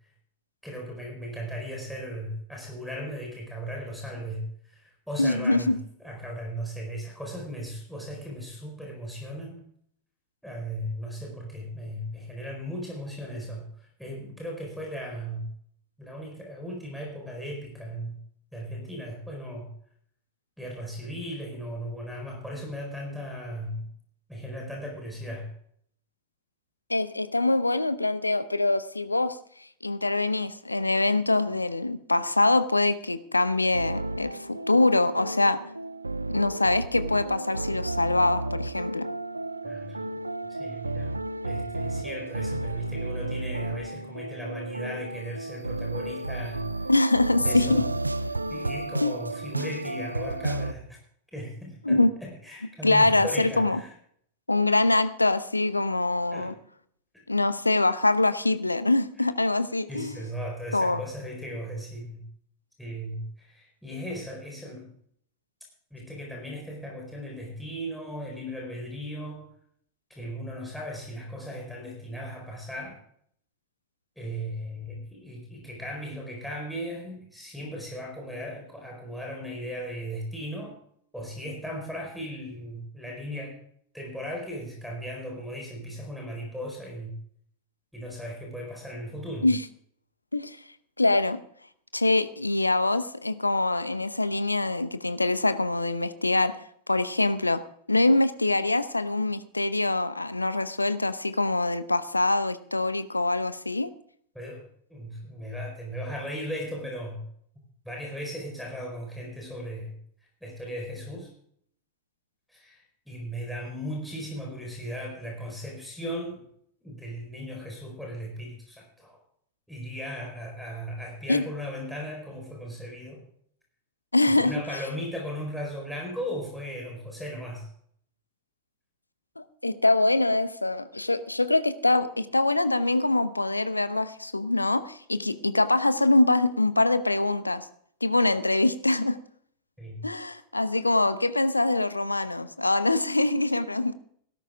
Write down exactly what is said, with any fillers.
Creo que me, me encantaría ser, asegurarme de que Cabral lo salve. O salvar a Cabral, no sé. Esas cosas me, vos sabés que me súper emocionan. Eh, no sé por qué, me, me generan mucha emoción eso. Eh, creo que fue la, la única, la última época de épica de Argentina. Después no, guerras civiles y no, no hubo nada más. Por eso me da tanta, me genera tanta curiosidad. Eh, Está muy bueno el planteo, pero si vos intervenís en eventos del pasado, puede que cambie el futuro. O sea, no sabés qué puede pasar si los salvabas, por ejemplo. Claro. Sí, mira, este, es cierto eso, pero viste que uno tiene, a veces comete la vanidad de querer ser protagonista de Sí. eso. Y ir como figuretti a robar cámaras. Que- Cámara Claro, hacer histórica. como un gran acto así como, no sé, bajarlo a Hitler, algo así. Eso, todas esas cosas, Como, viste, que vos decís. Sí. Y es eso, eso, viste que también está esta cuestión del destino, el libre albedrío, que uno no sabe si las cosas están destinadas a pasar, eh, y, y que cambie lo que cambie, siempre se va a acomodar, a acomodar a una idea de destino, o si es tan frágil la línea temporal que es cambiando, como dicen, pisas una mariposa y, y no sabes qué puede pasar en el futuro. claro. Che, y a vos, eh, como en esa línea de- que te interesa como de investigar, por ejemplo, ¿no investigarías algún misterio ah, no resuelto así como del pasado histórico o algo así? Pero, me va- te me vas a reír de esto, pero varias veces he charlado con gente sobre la historia de Jesús y me da muchísima curiosidad la concepción del niño Jesús por el Espíritu Santo. Iría a, a- a espiar por una ventana cómo fue concebido. Si fue una palomita con un rayo blanco o fue don José nomás. Está bueno eso. Yo, yo creo que está, está bueno también como poder verlo a Jesús, ¿no? Y, qui- y capaz hacerle un par, un par de preguntas, tipo una entrevista. Sí. Así como, ¿qué pensás de los romanos? Ah, no sé, ¿qué le pregunto?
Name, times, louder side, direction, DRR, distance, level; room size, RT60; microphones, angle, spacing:
voice 1, 0.6-9.6 10.4-15.5 16.0-18.2 18.5-19.7 20.6-23.8 24.3-25.5 39.6-40.0 40.4-41.1 41.4-46.6 47.4-47.8 48.5-51.0 51.3-53.9 56.3-56.5 57.1-57.2 59.9-62.2 62.8-64.9 65.9-69.4 70.1-73.0 74.2-80.8 81.1-83.6 83.9-87.1 87.9-89.5 104.3-104.6 104.9-107.2 107.8-109.9 110.4-111.3 112.5-116.5 116.8-119.2 119.7-123.2 124.3-127.7 139.8-140.0, equal, ahead, -2 dB, 4.6 m, -37 dB
voice 2, 5.2-5.8 26.9-29.4 29.8-35.6 36.3-39.1 46.9-47.9 49.0-49.1 51.8-52.1 52.8-53.8 54.5-56.5 57.3-60.1 60.7-61.0 89.4-89.6 90.3-90.6 91.0-91.4 91.9-96.5 96.9-97.6 97.9-103.9 121.3-121.4 124.1-124.5 129.4-137.6 138.0-139.2 140.0-143.9, left 2 dB, 85° left, 14 dB, 0.8 m, -24 dB
sound 1, 33.7-50.7, right 2 dB, 85° right, 0.6 m, -32 dB
16.5 x 13.5 x 3.6 m, 0.64 s
figure-of-eight pair, 90°, 0 cm